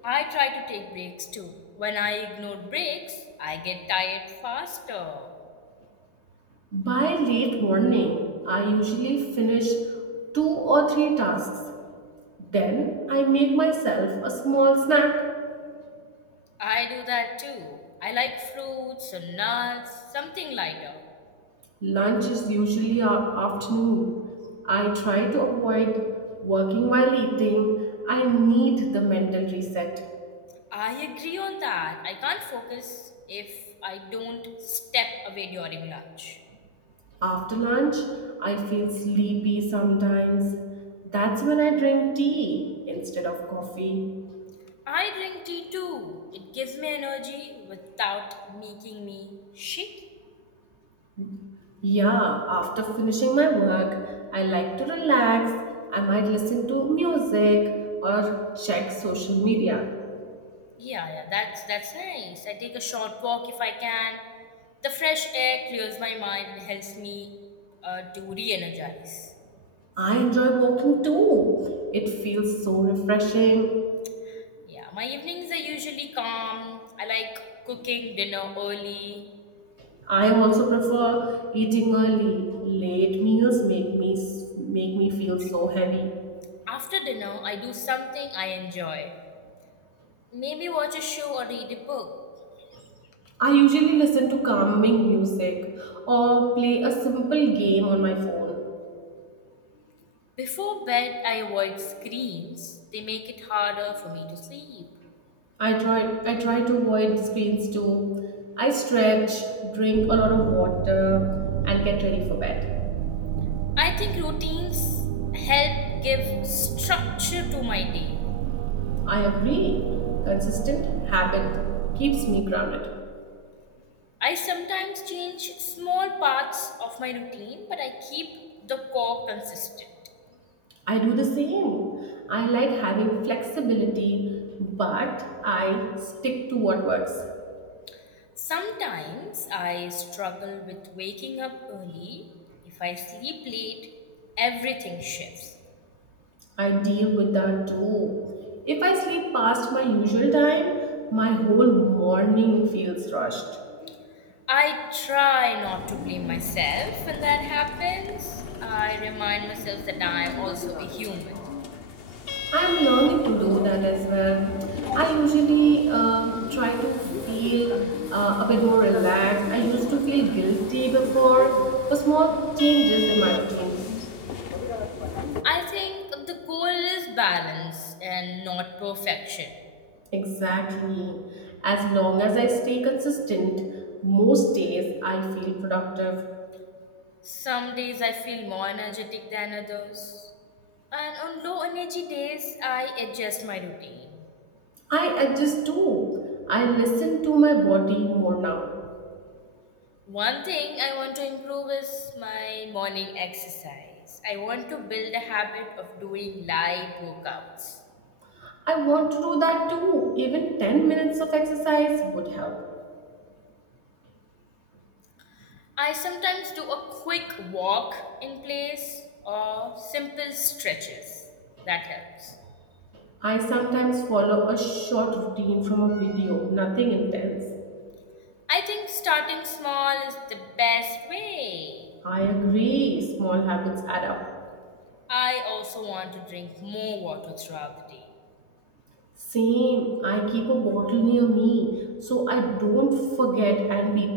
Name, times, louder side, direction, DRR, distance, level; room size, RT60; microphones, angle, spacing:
voice 1, 0.0-5.3 16.6-21.0 30.7-36.4 44.9-49.9 60.8-64.2 64.8-67.3 67.8-69.3 74.3-77.3 77.7-79.2 86.7-89.1 90.3-92.1 100.4-104.9 113.8-115.0 115.3-118.2 124.2-128.3 128.6-129.9 138.4-142.2 142.8-143.8 144.4-145.5 153.8-154.0 154.5-161.4 175.4-179.5 187.2-190.3 190.9-194.2 200.1-207.8 215.8-221.0 221.7-222.4 228.5-231.9 235.1-238.0, left 7 dB, 70° left, 8 dB, 1.6 m, -30 dB
voice 2, 6.7-10.0 10.3-11.5 12.5-15.3 21.8-24.2 24.6-26.0 26.4-29.9 37.2-38.1 38.4-40.5 41.1-44.0 51.2-51.4 51.8-54.0 54.3-55.6 55.9-57.7 58.0-59.9 70.0-73.9 80.1-84.3 84.5-86.1 93.4-98.6 105.6-108.1 108.6-111.3 111.6-112.6 119.1-119.8 120.2-121.5 122.0-122.8 130.9-131.9 132.3-134.3 134.6-135.9 136.2-137.1 146.6-148.2 148.6-153.4 162.5-173.8 180.1-183.6 184.0-186.2 194.9-196.2 196.5-198.7 208.4-212.6 223.2-227.4 232.0-234.2 239.3-244.1, right 3 dB, 40° right, 4 dB, 1.2 m, -23 dB
sound 1, 109.9-122.4, right 11 dB, 85° right, 0.7 m, -28 dB
sound 2, 155.6-175.4, left 7 dB, 90° left, 0.5 m, -33 dB
18.5 x 10.0 x 6.7 m, 2.1 s
omnidirectional pair, 2.0 m